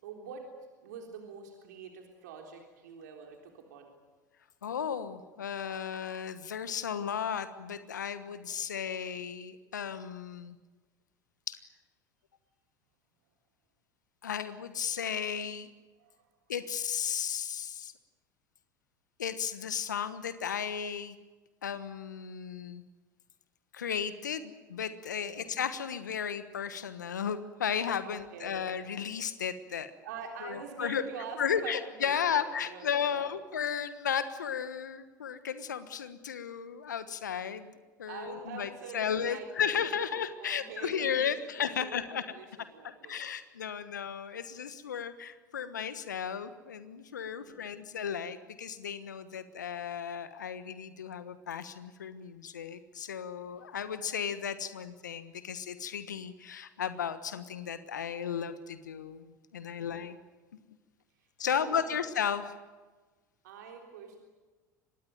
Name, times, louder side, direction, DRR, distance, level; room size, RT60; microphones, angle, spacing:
voice 1, 0.0-3.9 14.9-15.2 16.0-16.2 25.2-25.5 28.0-28.6 30.0-33.3 38.1-41.5 41.7-42.5 42.7-43.2 47.4-47.7 53.4-53.7 59.7-60.1 61.2-62.0 63.4-64.2, right 5 dB, 70° right, 2 dB, 3.7 m, -46 dB
voice 2, 4.6-10.6 11.5-11.6 14.2-15.7 16.5-17.9 19.2-21.1 21.6-22.8 23.7-29.9 30.4-31.0 31.4-37.7 38.0-42.2 43.0-60.1 61.4-62.5, left 7 dB, 85° left, 12 dB, 1.3 m, -34 dB
25.5 x 20.5 x 9.2 m, 1.3 s
hypercardioid pair, 75°, 10 cm